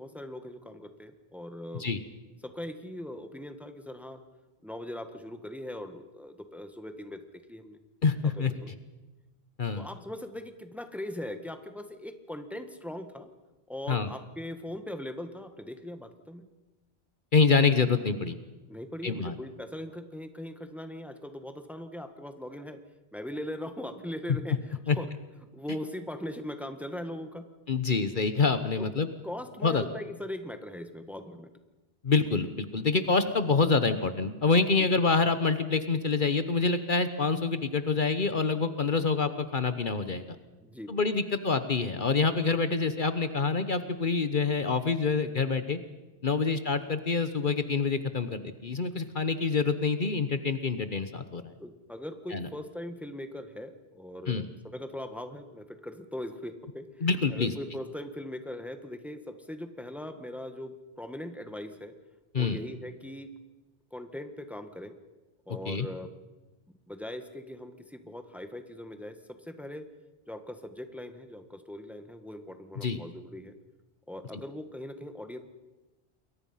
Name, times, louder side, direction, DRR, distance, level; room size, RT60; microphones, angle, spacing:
voice 1, 0.0-1.9 2.4-4.2 4.6-7.2 7.5-7.8 8.3-8.7 9.7-13.3 13.7-16.5 18.7-22.8 23.1-25.1 25.5-27.5 28.8-28.9 29.2-31.5 34.8-34.9 40.6-41.0 51.6-61.9 62.3-63.3 63.9-64.9 65.5-66.1 66.9-69.8 70.3-73.5 74.1-75.4, left 1 dB, ahead, 8 dB, 1.5 m, -40 dB
voice 2, 8.0-8.5 9.6-9.9 13.9-14.1 17.3-18.3 19.0-19.3 24.9-25.0 27.7-29.1 29.6-29.8 32.0-40.3 40.9-45.8 46.2-51.5 52.3-52.5 54.3-54.4 57.0-57.5 62.3-62.6 65.7-65.9 72.8-73.0, left 4 dB, 55° left, 11 dB, 1.2 m, -26 dB
28.5 x 22.0 x 5.7 m, 1.1 s
omnidirectional pair, 1.0 m